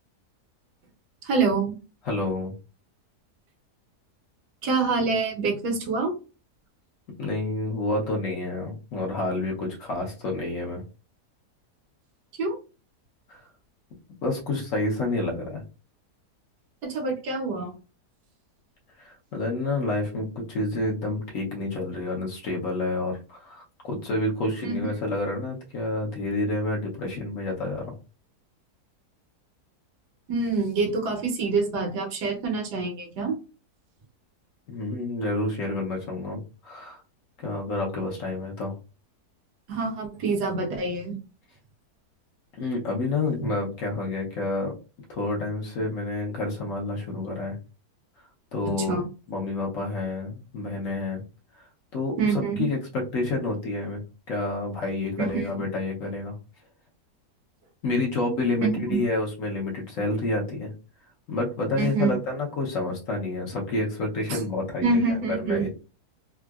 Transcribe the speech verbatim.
Hello. Hello. क्या हाल है? Breakfast हुआ? नहीं हुआ तो नहीं है। और हाल भी कुछ खास तो नहीं है मैं। क्यों? बस कुछ सही सा नहीं लग रहा है। अच्छा, बट क्या हुआ? पता नहीं ना, लाइफ में कुछ चीज़ें एकदम ठीक नहीं चल रही है, अनस्टेबल है। और खुद से भी खुश ही नहीं हूँ, हम्म। ऐसा लग रहा है ना, तो क्या धीरे धीरे मैं डिप्रेशन में जाता जा रहा हूँ। हम्म ये तो काफी सीरियस बात है। आप शेयर करना चाहेंगे क्या? हम्म, जरूर शेयर करना चाहूँगा। क्या अगर आपके पास टाइम है तो। हाँ हाँ, प्लीज आप बताइए। हम्म, अभी ना मैं क्या हो गया क्या, थोड़ा टाइम से मैंने घर संभालना शुरू करा है। अच्छा। तो मम्मी पापा हैं, बहनें हैं, तो हम्म सबकी हम्म एक्सपेक्टेशन होती है। क्या भाई ये करेगा, हम्म बेटा ये करेगा। मेरी जॉब भी लिमिटेड ही हम्म है, उसमें लिमिटेड सैलरी आती है। बट पता नहीं, ऐसा हम्म लगता है ना कोई समझता नहीं है, सबकी एक्सपेक्टेशन बहुत हाई हम्म हाई है हम्म घर में। हम्म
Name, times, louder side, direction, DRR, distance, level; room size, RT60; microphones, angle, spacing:
voice 1, 1.2-1.7 4.6-6.1 12.4-12.6 16.8-17.8 24.6-24.8 30.3-33.4 39.7-41.1 43.4-43.5 48.6-49.1 52.2-52.6 55.2-55.7 58.6-59.0 61.8-62.1 64.3-64.4 64.8-65.7, right 4 dB, 80° right, 2 dB, 1.4 m, -26 dB
voice 2, 2.1-2.5 7.2-10.8 13.3-13.4 14.2-15.6 19.0-28.0 34.7-37.0 37.4-38.8 42.6-44.7 45.1-47.6 48.5-49.0 49.3-51.2 51.6-51.7 51.9-54.0 54.3-56.3 57.8-60.7 61.3-65.0 65.4-65.7, left 2 dB, 60° left, -1 dB, 1.1 m, -29 dB
3.6 x 2.1 x 2.3 m, 0.32 s
omnidirectional pair, 1.8 m